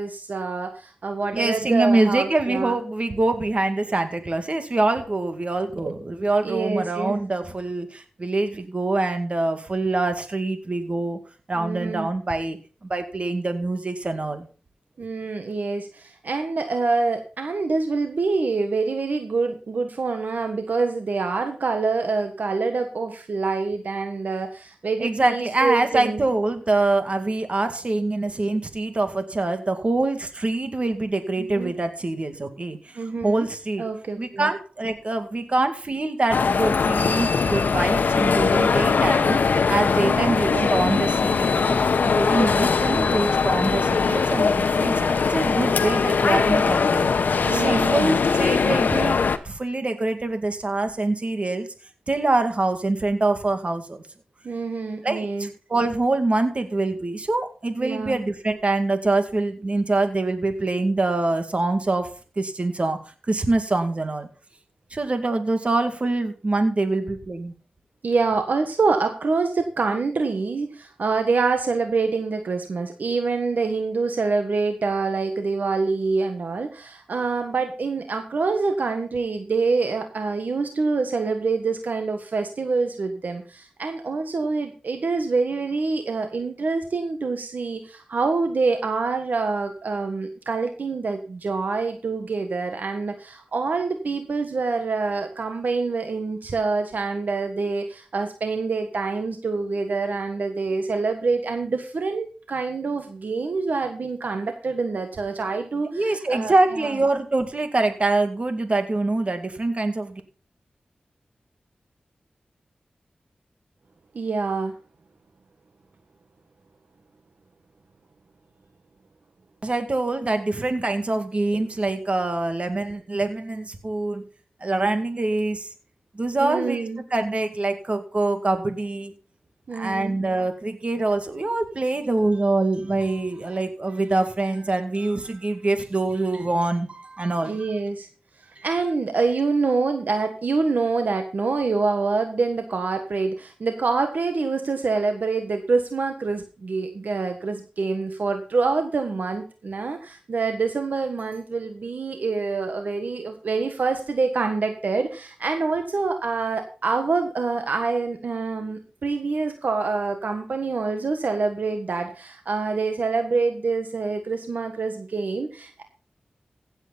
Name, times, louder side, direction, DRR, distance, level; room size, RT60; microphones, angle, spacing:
voice 1, 0.0-2.7 6.4-7.2 11.5-12.1 15.0-26.2 31.4-31.7 32.9-33.4 33.8-34.5 40.0-40.3 42.8-43.2 47.4-48.0 54.4-55.5 57.8-58.2 68.0-106.9 114.1-114.7 126.4-127.0 129.7-130.2 137.4-138.1 138.6-165.8, right 4 dB, 70° right, 6 dB, 1.5 m, -26 dB
voice 2, 1.3-11.2 11.5-14.4 25.0-33.8 34.2-39.4 39.7-51.7 52.1-54.0 55.0-63.0 63.3-64.3 64.9-67.5 105.9-110.2 119.6-124.2 124.6-125.7 126.1-126.8 127.1-129.1 129.7-137.7 138.6-138.7, right 2 dB, 45° right, 7 dB, 2.2 m, -25 dB
sound 1, 36.3-49.4, left 5 dB, 75° left, 1.0 m, -21 dB
16.0 x 8.1 x 4.1 m, 0.37 s
wide cardioid pair, 70°, 3 cm